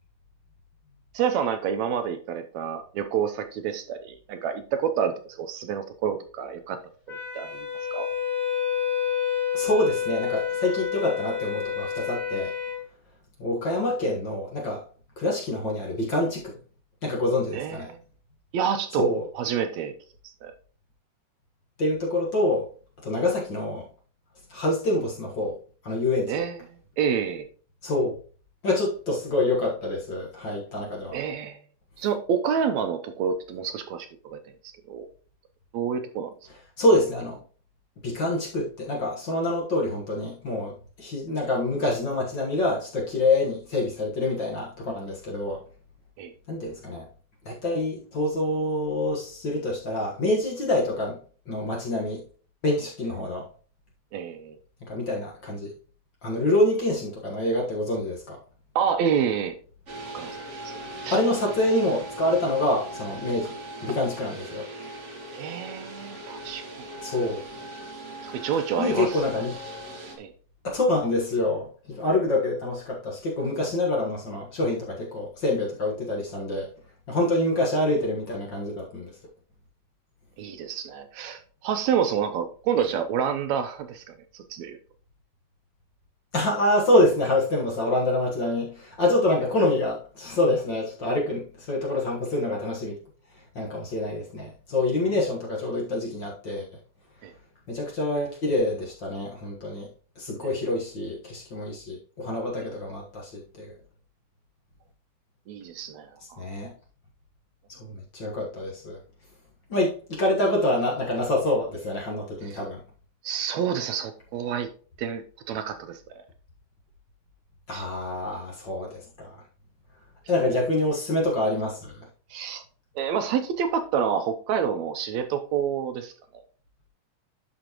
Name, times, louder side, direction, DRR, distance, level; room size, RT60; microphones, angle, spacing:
voice 1, 1.1-6.8 7.1-8.1 17.5-18.0 18.5-19.9 20.4-20.5 26.3-26.6 27.0-27.5 31.1-31.6 32.0-34.4 34.9-35.1 35.7-36.3 46.2-46.3 54.1-54.6 58.8-59.5 60.1-60.8 61.0-61.2 65.3-66.9 68.2-69.5 70.2-70.3 80.4-84.8 97.2-97.3 105.5-106.4 112.4-112.6 113.2-114.7 115.0-116.2 117.7-117.8 120.4-120.6 122.3-122.6 123.0-126.1, right 7 dB, 75° right, 8 dB, 1.8 m, -28 dB
Wind instrument woodwind instrument, 7.1-12.8, left 8 dB, 20° left, 1.3 m, -29 dB
voice 2, 9.5-12.5 13.4-14.8 15.2-16.6 17.0-17.9 19.0-19.2 21.8-22.7 23.0-23.9 24.5-25.6 25.8-26.3 27.8-28.2 28.6-31.2 36.8-37.4 38.0-45.6 46.5-47.0 47.4-51.2 51.5-52.2 52.6-53.5 54.9-55.7 56.2-58.4 61.1-63.5 63.8-64.7 67.0-67.4 68.8-69.5 70.7-76.7 77.1-79.1 86.3-93.0 93.5-96.6 97.7-99.9 100.2-103.3 103.6-103.7 106.4-106.7 107.8-109.0 109.7-112.8 117.7-119.4 120.3-122.0, left 1 dB, 50° left, -2 dB, 1.6 m, -26 dB
sound 1, 59.9-70.2, right 1 dB, 55° right, 0.7 m, -39 dB
11.5 x 5.0 x 2.9 m, 0.41 s
omnidirectional pair, 3.4 m